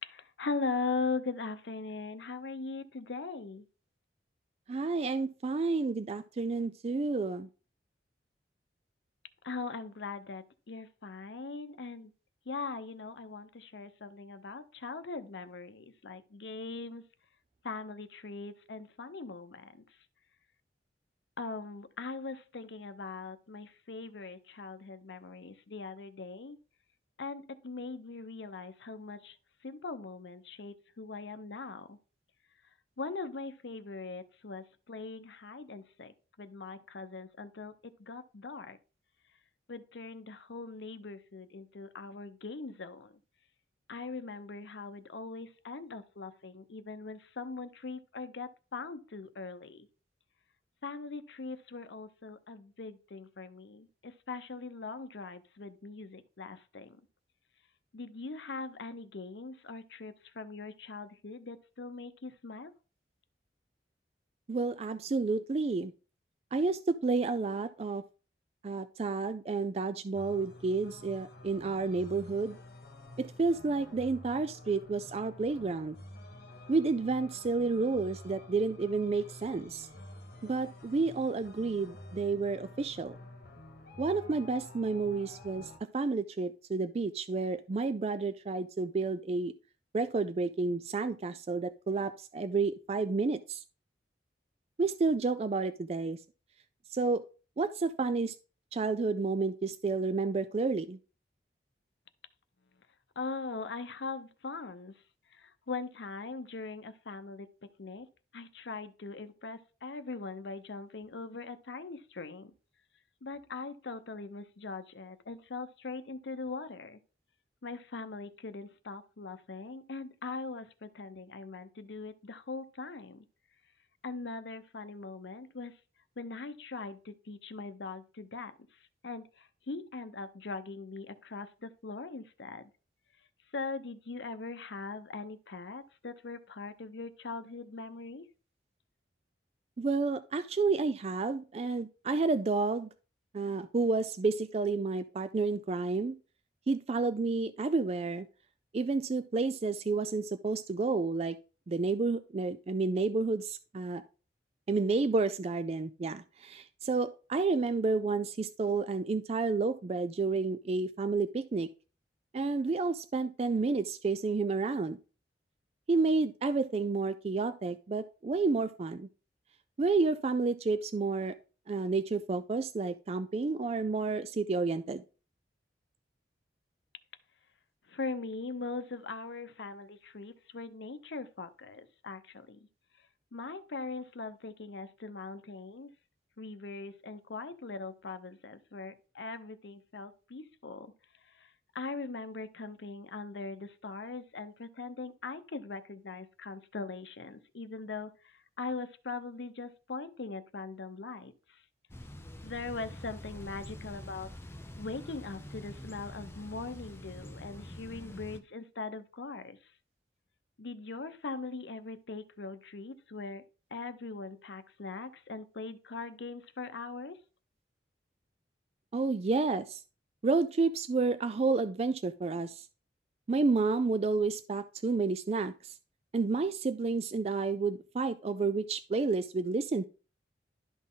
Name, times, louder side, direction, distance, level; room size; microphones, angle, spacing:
voice 1, 0.0-3.6 9.4-12.1 12.5-17.0 17.6-19.9 21.4-26.6 27.2-29.4 29.6-32.0 33.0-38.8 39.7-43.2 43.9-49.9 50.8-57.0 57.9-62.7 103.2-105.0 105.3-108.1 108.3-112.5 113.2-117.0 117.6-123.3 124.0-125.8 126.2-128.5 129.0-132.7 133.5-138.3 177.9-182.6 183.3-185.9 186.4-190.9 191.3-201.6 202.4-204.3 204.8-209.7 210.6-213.4 213.7-217.2, left 4 dB, 80° left, 0.7 m, -41 dB
voice 2, 4.7-7.5 64.5-65.9 66.5-68.0 68.6-72.6 73.2-76.0 76.7-79.9 80.4-83.2 84.0-89.5 89.9-93.6 94.8-96.2 96.9-97.2 97.6-98.4 98.7-101.0 139.8-142.9 143.3-146.2 146.7-148.3 148.7-151.4 151.7-154.0 154.7-161.7 162.3-165.0 165.9-169.1 169.8-171.3 171.7-175.0 218.9-219.8 220.2-222.7 223.3-225.7 226.1-229.9, right 3 dB, 35° right, 0.3 m, -30 dB
sound 1, 70.1-85.8, left 1 dB, 55° left, 1.5 m, -50 dB
Thunder / Bicycle, 201.9-208.4, left 1 dB, 15° left, 0.6 m, -46 dB
12.0 x 4.1 x 3.7 m
head